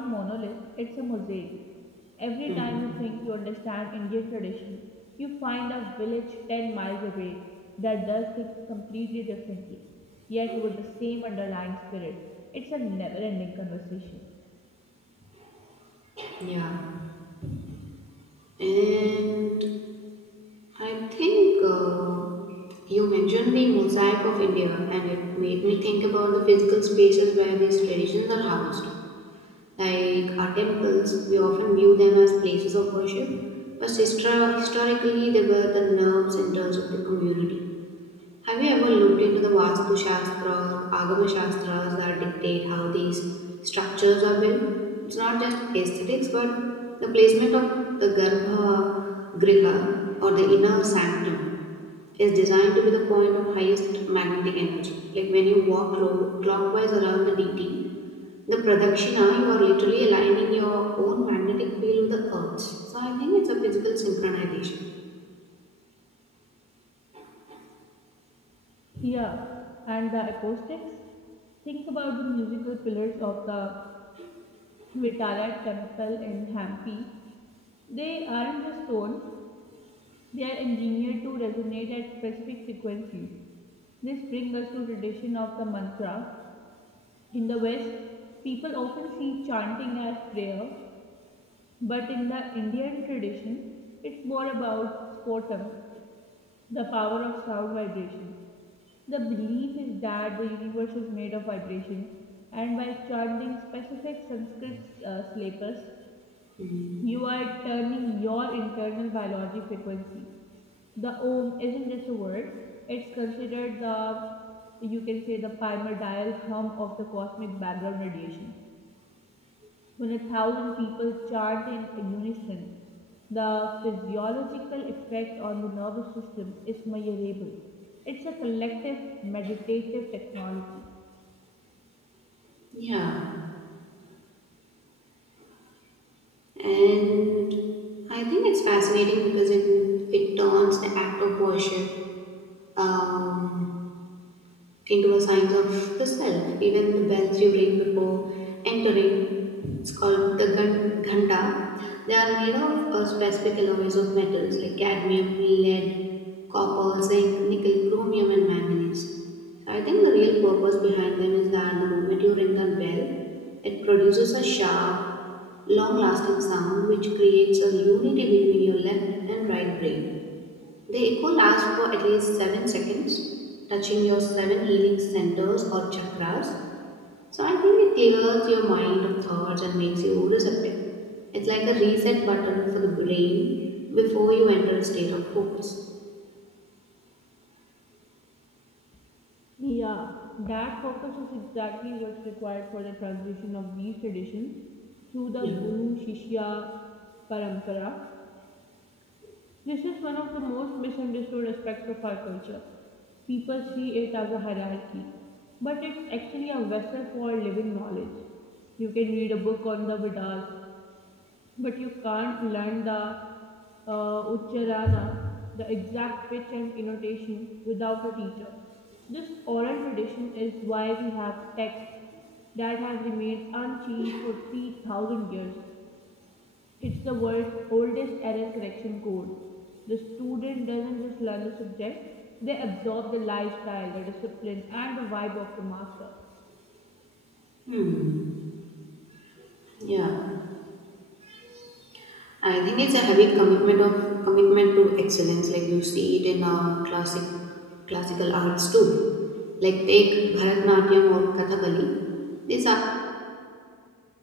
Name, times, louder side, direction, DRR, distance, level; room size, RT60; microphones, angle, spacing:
voice 1, 0.0-1.5 2.2-4.8 5.2-7.4 7.8-9.8 10.3-12.2 12.5-14.3 69.0-69.4 69.9-70.9 71.6-73.8 74.9-77.1 77.9-79.2 80.3-83.3 84.0-86.3 87.3-87.9 88.4-90.7 91.8-93.6 94.0-94.9 95.3-95.7 96.7-98.3 99.1-102.1 102.5-105.8 107.0-110.3 111.0-112.5 112.9-114.3 114.8-118.5 120.0-122.7 123.3-127.5 128.1-130.9 189.6-194.6 195.1-196.7 197.3-198.0 199.2-199.4 199.7-202.6 203.3-205.1 205.6-208.1 208.8-210.5 211.6-213.2 213.9-215.2 215.5-218.5 219.1-221.8 222.5-225.6 226.8-229.3 229.9-232.0 232.4-236.1, left 1 dB, 20° left, 2 dB, 1.3 m, -31 dB
voice 2, 16.2-16.8 17.4-17.5 18.6-19.6 20.7-22.2 22.9-28.8 29.8-33.4 33.8-37.6 38.4-43.2 43.6-44.7 45.0-46.5 47.0-47.7 48.0-49.9 50.2-51.4 52.2-57.8 58.5-64.7 67.1-67.6 68.9-69.0 106.6-106.9 132.7-133.2 136.6-137.5 138.1-141.9 142.8-143.7 144.9-149.2 149.6-155.9 156.5-159.1 159.7-163.1 163.6-165.0 165.7-169.0 169.2-170.1 170.9-173.2 173.7-176.5 177.3-180.7 181.3-183.5 183.9-185.7 195.4-195.6 214.9-215.0 224.1-224.3 226.8-226.9 237.7-238.2 239.8-240.2 241.2-247.2 247.9-249.0 249.6-251.9 252.5-252.7, equal, 15° right, 3 dB, 4.0 m, -22 dB
20.5 x 13.5 x 9.4 m, 2.1 s
wide cardioid pair, 115°, 37 cm